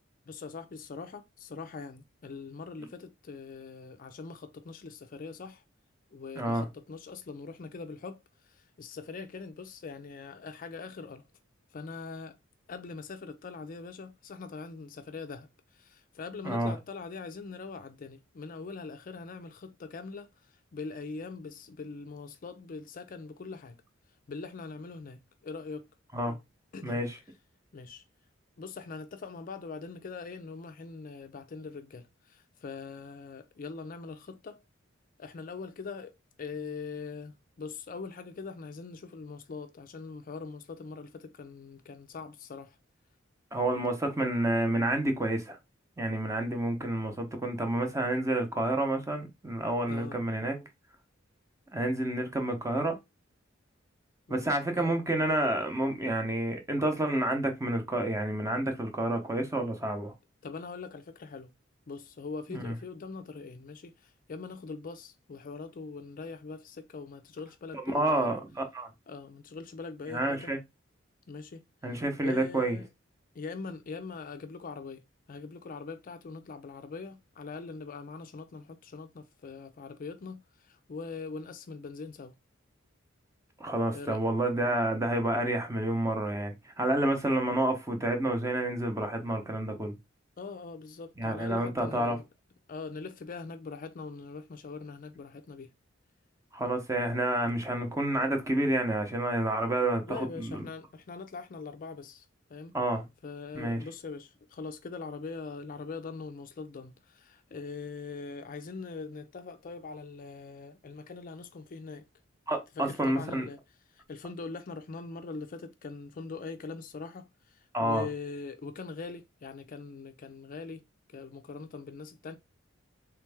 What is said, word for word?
بص يا صاحبي، الصراحة الصراحة يعني المرة اللي فاتت آه، عشان ما خططناش للسفرية صح، وما اه خططناش أصلا ورحنا كده بالحب. السفرية كانت بص يعني حاجة آخر قرف. فأنا قبل ما أسافر الطلعة دي يا باشا، بس احنا طالعين سفرية دهب. فقبل ما نطلع اه الطلعة دي عايزين نروق على الدنيا من أولها لآخرها، نعمل خطة كاملة بالأيام، بس بالمواصلات بالسكن بكل حاجة، باللي احنا هنعمله هناك. ايه رأيك؟ اه ماشي. ماشي. بص احنا هنتفق مع بعض، وبعدين كده ايه ان هم حين باعتين للرجاله. ف يلا نعمل الخطه. احنا الاول كده اه بص اول حاجه كده احنا عايزين نشوف المواصلات، عشان حوار المواصلات المره اللي فاتت كان كان صعب الصراحه. هو المواصلات من من عندي كويسة، يعني من عندي ممكن المواصلات تكون. طب مثلا هننزل القاهرة مثلا الأول اه. نركب من هناك. هننزل نركب من القاهرة. بس على فكرة اه. ممكن أنا مم يعني أنت أصلا عندك من القاهرة، يعني من عندك للقاهرة كويسة ولا صعبة؟ طب انا هقول لك على فكره حلوه. بص هو في في مم. قدامنا طريقين ماشي. يا اما ناخد الباص وحواراته ونريح بقى في السكه، وما تشغلش بالك طب ما بال آه آه. آه. اه ما تشغلش بالك باي يعني أنا حاجه. شايف ماشي. أنا شايف إن ده كويس. آه. يا اما يا اما اجيب لكم عربيه، هجيب لكم العربيه بتاعتي ونطلع بالعربيه، على الاقل نبقى معانا شنطنا، نحط شنطنا في في عربيتنا و... ونقسم البنزين سوا. ايه خلاص، طب رايك؟ والله ده ده هيبقى أريح مليون مرة، يعني على الأقل مثلا لما نقف وتعبنا وزينا ننزل براحتنا والكلام ده كله. اه اه بالظبط، على يعني الاقل لو أنت حتى هتعرف. ن... اه نلف بيها هناك براحتنا، ونروح مشاورنا هناك براحتنا بيها. خلاص، يعني احنا مش هنكون عدد كبير يعني عشان العربية لا يا تاخد. باشا، احنا احنا هنطلع احنا الاربعه بس، فاهم؟ اه ماشي. فبص يا باشا، خلاص كده العربيه العربيه ضن والمواصلات ضن. آه عايزين نتفق طيب على ال- المكان اللي هنسكن فيه هناك. أ- انت فاكر اصلا طبعا مثلا. ال- الفندق اللي احنا رحناه المرة اللي فاتت كان فندق اي كلام الصراحة. و... اه وكان غالي، يعني كان كان غالي ك- مقارنة بالناس التانية.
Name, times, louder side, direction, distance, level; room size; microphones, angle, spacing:
voice 1, 0.3-5.6 6.1-11.2 11.7-12.4 12.7-15.5 15.7-20.3 20.7-23.8 24.3-25.9 26.7-27.0 27.7-28.0 28.6-34.6 35.2-42.8 49.9-50.2 54.3-55.0 60.4-61.5 61.9-68.4 69.1-70.5 71.3-71.6 72.2-72.9 73.3-75.0 75.3-82.4 83.9-84.2 90.4-92.3 92.7-95.7 100.1-102.8 103.2-112.0 112.8-113.6 113.9-120.8 121.1-122.4, left 4 dB, 45° left, 0.4 m, -42 dB
voice 2, 6.4-6.7 16.4-16.7 26.1-26.4 26.8-27.2 43.5-45.6 46.0-50.6 51.7-53.0 54.3-60.1 62.5-62.7 67.9-68.9 70.1-70.6 71.8-72.8 83.6-90.0 91.2-92.2 96.5-100.7 102.7-103.1 103.5-103.8 112.5-113.5 117.7-118.1, right 1 dB, 15° right, 0.8 m, -29 dB
3.4 x 3.1 x 3.4 m
head